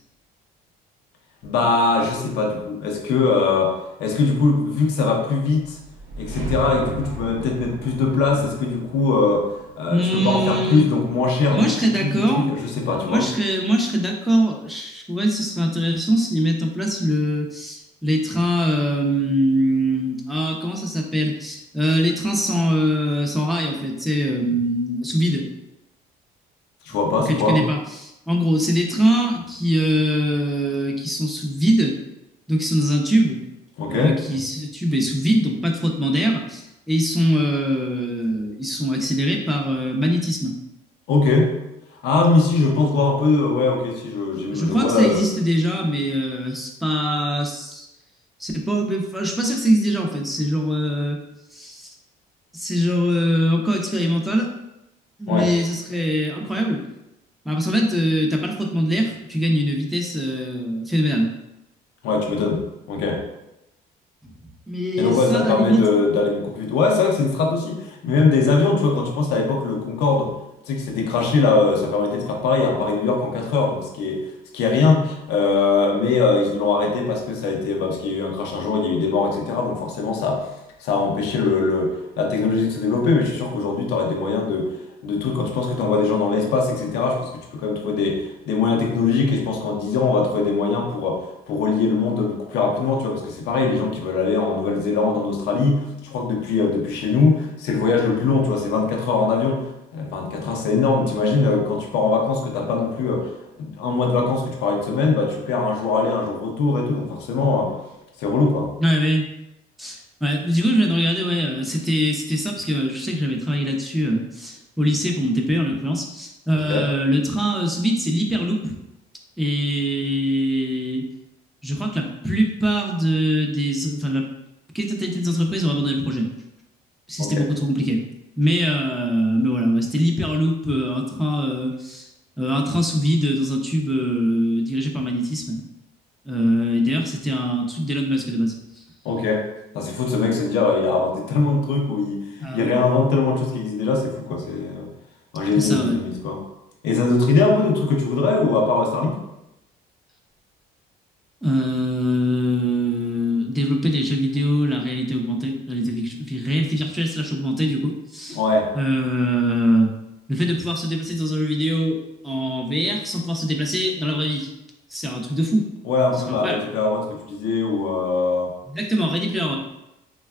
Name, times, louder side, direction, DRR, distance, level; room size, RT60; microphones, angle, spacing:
voice 1, 1.4-5.8 6.2-9.5 9.8-11.8 12.0-13.3 26.9-27.6 33.8-34.2 41.1-41.6 42.0-45.2 55.3-55.5 62.0-62.6 62.9-63.2 65.0-70.3 70.7-74.2 74.5-80.4 80.8-84.8 85.0-99.7 99.9-103.3 103.6-107.7 108.2-108.7 116.5-116.9 127.2-127.4 139.0-139.5 139.7-144.9 145.3-146.4 146.8-149.2 158.3-158.7 165.9-168.5, left 4 dB, 85° left, 0 dB, 0.6 m, -21 dB
sound 1, 5.6-10.7, right 2 dB, 55° right, 0.6 m, -34 dB
voice 2, 9.9-10.8 11.5-12.5 13.1-25.5 27.3-32.0 32.5-33.4 33.9-40.6 44.5-47.9 48.4-51.2 51.5-51.9 52.5-54.5 55.2-56.8 57.5-61.3 64.7-65.9 108.8-109.2 109.8-118.7 119.4-121.0 121.6-124.2 124.7-126.3 127.1-128.0 128.4-132.1 132.4-135.7 136.3-138.6 142.4-142.8 145.6-146.0 151.4-158.4 158.7-159.9 160.3-162.0 162.2-164.5 164.9-165.7 166.3-166.6 168.7-169.6, equal, ahead, 0 dB, 0.5 m, -22 dB
3.3 x 2.2 x 2.2 m, 0.90 s
cardioid pair, 110°, 17 cm